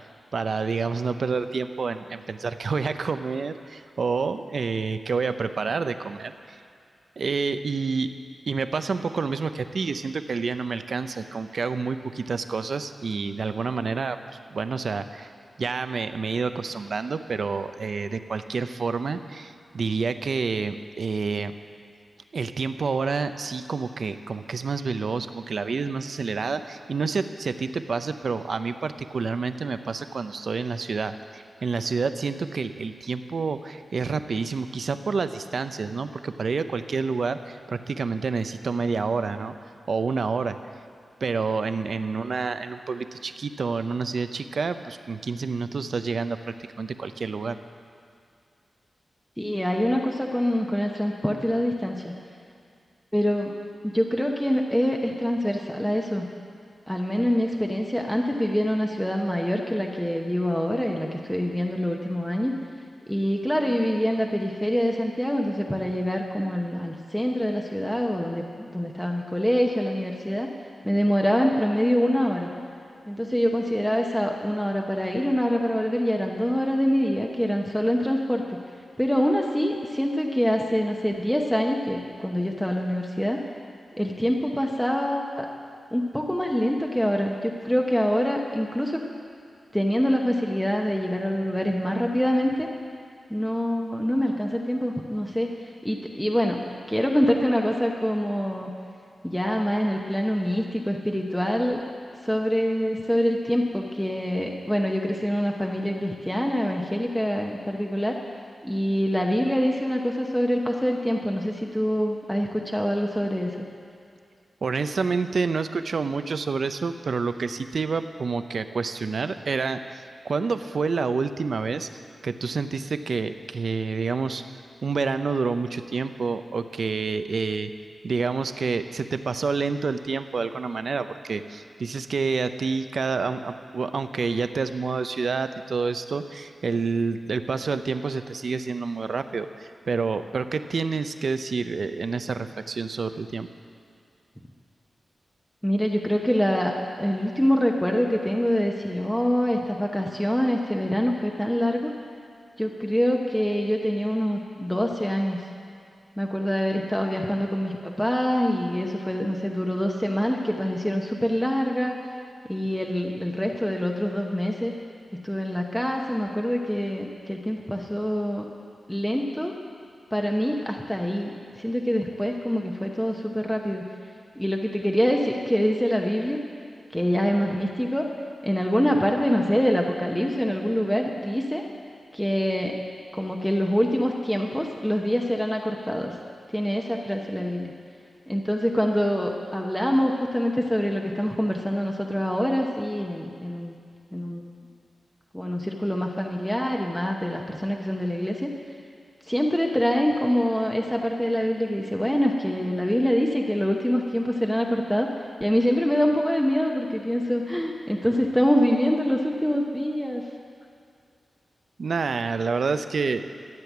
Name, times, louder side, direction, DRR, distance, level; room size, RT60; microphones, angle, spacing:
voice 1, 0.3-6.3 7.2-8.1 8.5-15.3 15.6-21.5 22.3-39.5 39.9-40.6 41.2-47.6 114.6-121.9 122.2-124.4 124.8-127.7 128.0-143.5 211.8-213.2, right 4 dB, 60° right, 10 dB, 0.6 m, -28 dB
voice 2, 49.4-52.1 53.1-53.5 53.8-56.3 56.9-62.6 63.1-70.5 70.8-72.5 73.1-78.6 79.0-83.4 83.9-85.5 85.9-89.0 89.7-92.7 93.3-95.5 95.8-96.6 96.9-98.7 99.2-101.8 102.2-108.2 108.6-113.6 145.6-151.9 152.6-155.4 156.2-161.9 162.4-164.7 165.1-168.5 168.9-169.5 170.1-173.8 174.4-176.4 176.9-178.1 178.4-181.6 182.1-182.7 183.1-186.1 186.5-187.7 188.3-193.8 194.1-194.4 195.3-198.5 199.3-205.1 205.4-210.2, equal, 5° left, 1 dB, 0.9 m, -25 dB
13.5 x 7.7 x 9.4 m, 2.4 s
wide cardioid pair, 125°, 0 cm